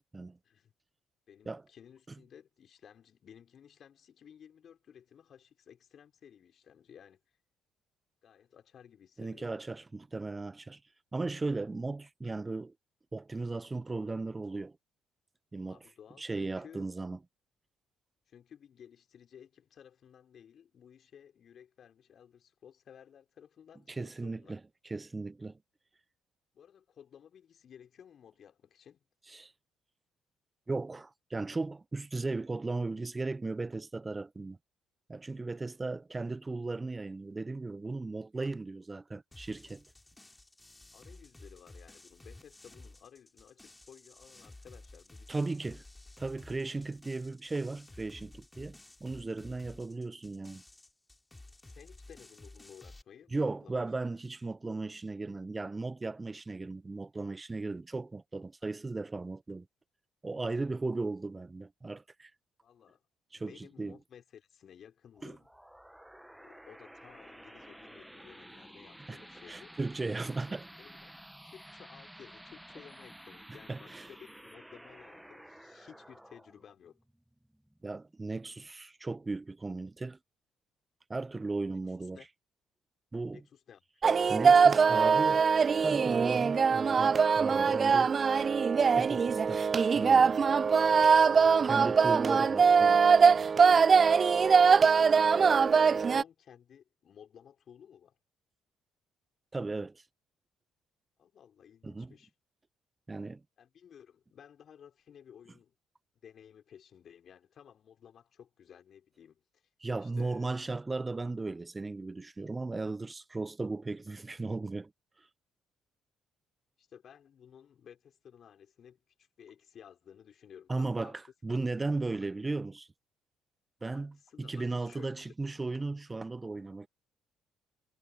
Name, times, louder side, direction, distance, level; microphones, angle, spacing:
voice 1, 1.3-7.2 8.2-9.5 15.7-16.8 18.3-24.6 26.5-29.0 35.7-35.8 40.9-45.5 51.6-53.9 62.6-63.0 63.4-65.5 66.4-69.7 70.3-70.4 70.8-71.1 71.4-77.0 82.1-82.3 83.3-83.8 91.6-92.0 94.8-98.2 101.2-102.3 103.6-105.7 106.2-109.6 110.0-110.5 116.8-121.2 123.9-125.3, left 8 dB, 55° left, 5.2 m, -56 dB
voice 2, 9.2-10.8 11.1-12.7 13.1-14.7 15.5-15.8 16.2-17.2 23.9-25.6 29.3-29.5 30.7-34.6 35.1-39.8 45.3-45.8 46.2-50.6 53.3-59.7 60.2-62.3 63.3-64.0 65.2-65.3 69.1-69.2 69.5-70.7 73.7-74.1 77.8-80.2 81.1-82.2 83.1-83.4 84.3-85.5 85.7-88.1 89.0-89.7 89.9-90.4 91.6-93.0 99.5-100.0 101.8-102.1 103.1-103.4 109.8-114.9 120.7-122.9 123.8-126.9, right 3 dB, 25° right, 1.0 m, -36 dB
sound 1, 39.3-53.0, left 2 dB, 15° left, 7.0 m, -54 dB
sound 2, 65.1-78.3, right 1 dB, 5° right, 1.7 m, -52 dB
sound 3, 84.0-96.2, right 6 dB, 45° right, 0.3 m, -22 dB
hypercardioid pair, 45°, 0 cm